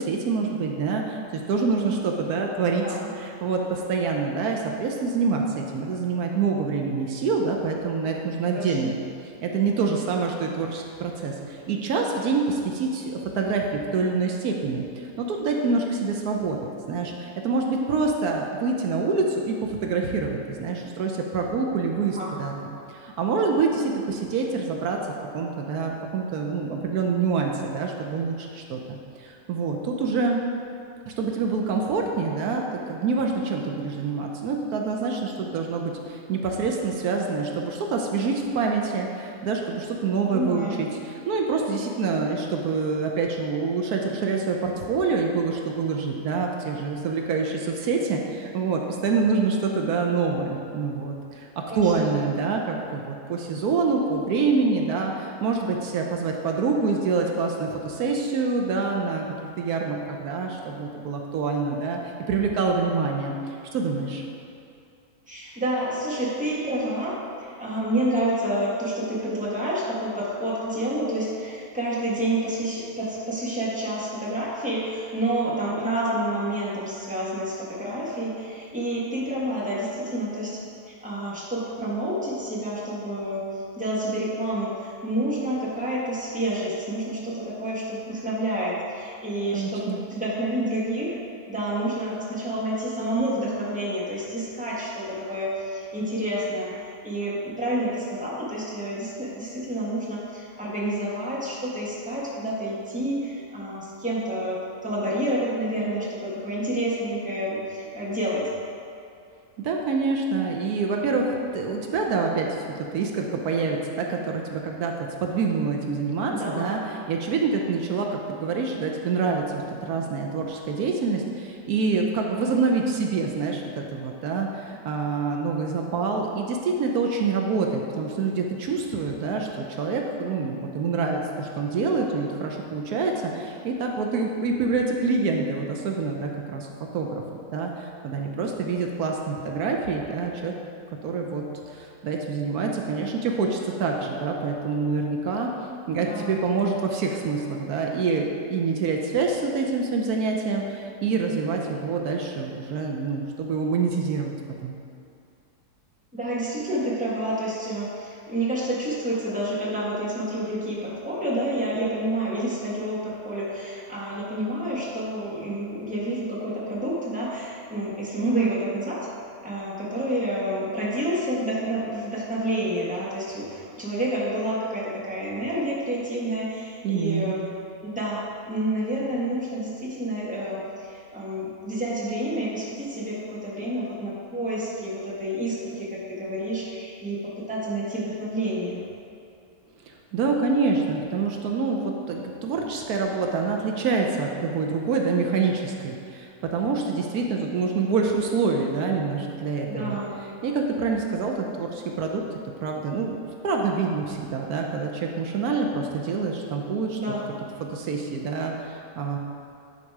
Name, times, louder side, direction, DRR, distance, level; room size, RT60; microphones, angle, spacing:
voice 1, 0.0-9.0 9.4-22.5 23.0-25.0 25.3-30.4 31.1-59.3 59.6-64.2 89.5-90.0 109.6-116.8 117.1-136.7 136.9-137.2 137.5-140.5 141.0-145.5 145.9-154.3 154.6-154.8 176.8-177.4 189.9-200.0 200.4-202.2 202.6-207.0 207.6-209.2, right 4 dB, 80° right, 1 dB, 1.2 m, -26 dB
voice 2, 8.5-8.9 22.0-22.3 40.3-40.8 51.7-52.2 65.3-80.6 80.9-83.4 83.8-91.1 91.5-108.5 116.3-116.7 146.0-146.3 156.1-169.1 169.4-177.4 177.8-188.8 199.6-200.2 206.9-207.2, right 1 dB, 5° right, -7 dB, 1.3 m, -29 dB
9.8 x 4.1 x 4.7 m, 2.5 s
omnidirectional pair, 1.6 m